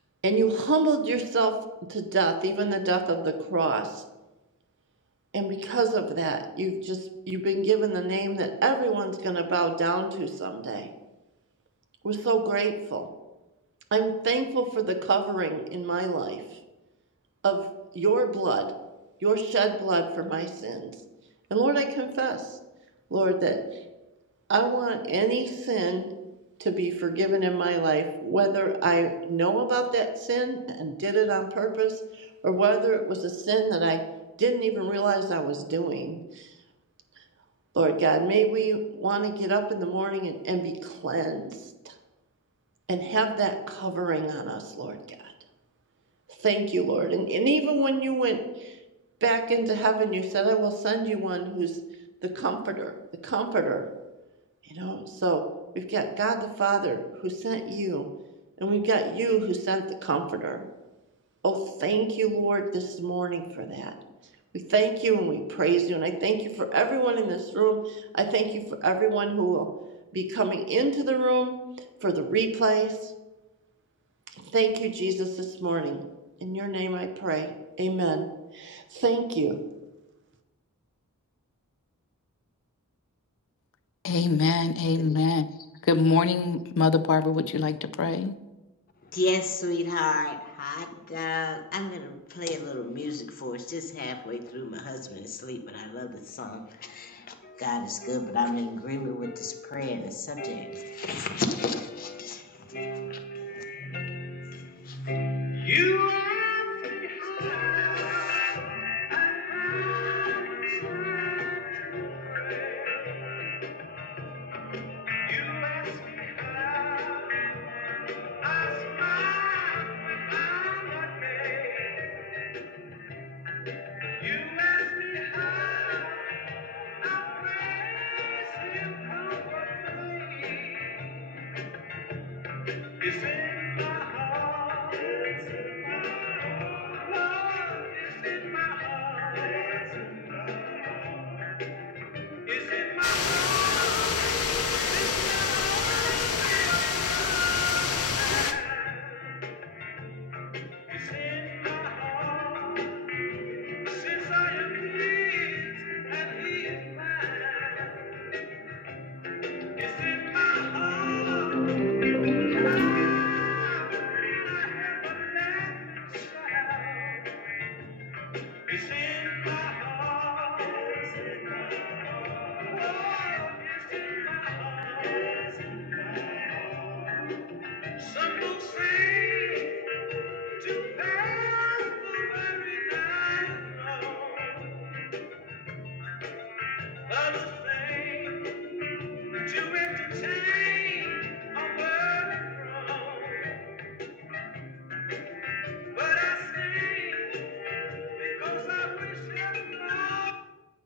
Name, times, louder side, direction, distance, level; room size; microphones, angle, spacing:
voice 1, 0.2-1.5 1.9-4.0 5.3-7.0 7.3-10.9 12.0-13.1 13.9-16.4 17.4-17.7 17.9-18.7 19.2-20.9 21.5-22.5 23.1-23.6 24.5-26.1 26.6-31.9 32.4-34.0 34.4-36.5 37.7-41.6 41.8-41.9 42.9-45.0 46.4-48.7 49.2-51.8 52.2-52.9 53.2-53.8 54.7-55.4 55.7-58.1 58.6-60.6 61.4-63.9 64.6-69.7 70.1-71.5 72.0-73.1 74.5-76.0 76.4-77.5 77.8-78.3 78.5-79.6, right 3 dB, 55° right, 0.8 m, -26 dB
voice 2, 84.0-85.5 85.8-88.3, left 4 dB, 60° left, 0.4 m, -24 dB
voice 3, 89.0-200.3, left 4 dB, 40° left, 0.8 m, -31 dB
Seamless Rain Loop, 143.0-148.5, left 5 dB, 85° left, 0.9 m, -28 dB
sound 1, 159.3-164.9, equal, 5° right, 1.7 m, -30 dB
8.6 x 5.5 x 5.3 m
head